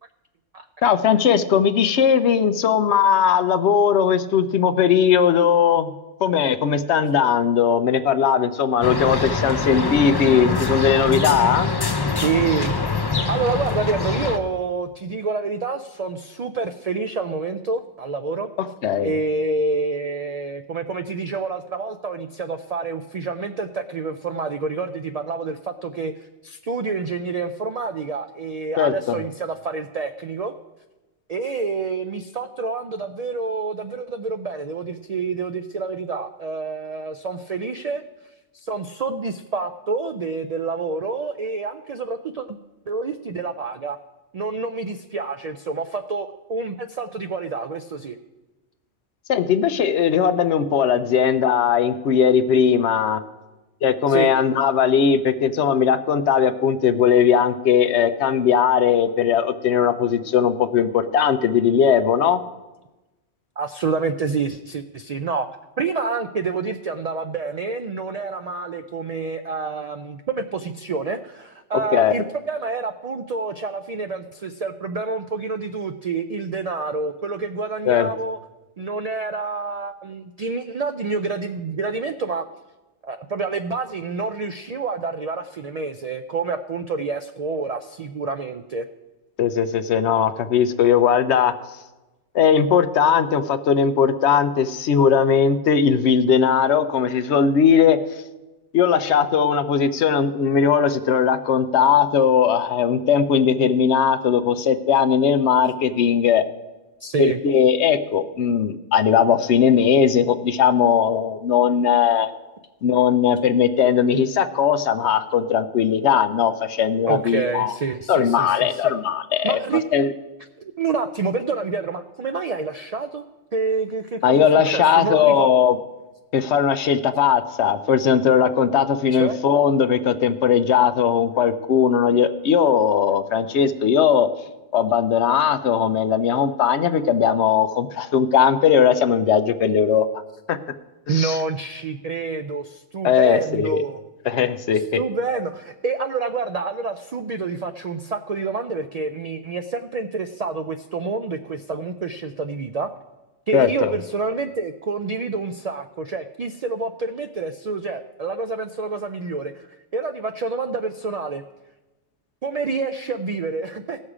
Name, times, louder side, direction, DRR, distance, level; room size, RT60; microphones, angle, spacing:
voice 1, 0.8-5.9 6.2-11.7 18.8-19.1 28.8-29.2 49.3-53.2 53.8-62.4 71.9-72.2 77.9-78.1 89.4-91.5 92.3-98.0 98.7-106.4 107.2-112.3 112.8-117.7 118.1-119.6 119.9-120.1 124.2-125.8 126.3-134.3 134.7-140.1 140.5-140.6 141.1-141.4 143.0-143.8 144.3-145.0 153.5-153.9, left 7 dB, 70° left, 11 dB, 0.9 m, -18 dB
sound 1, 8.8-14.4, left 4 dB, 30° left, 0.4 m, -24 dB
voice 2, 12.2-12.8 13.3-18.5 19.0-26.1 26.4-30.5 31.3-38.0 38.5-42.6 42.9-44.0 44.3-48.2 54.1-54.3 63.6-65.5 65.8-78.4 78.8-82.4 83.0-88.9 107.0-107.4 117.1-118.9 119.4-119.8 120.6-123.2 123.5-125.5 129.1-129.4 141.1-144.0 144.7-152.9 153.5-159.7 159.9-161.4 162.4-164.0, right 4 dB, 70° right, 8 dB, 0.3 m, -27 dB
17.0 x 6.4 x 4.9 m, 1.1 s
omnidirectional pair, 1.2 m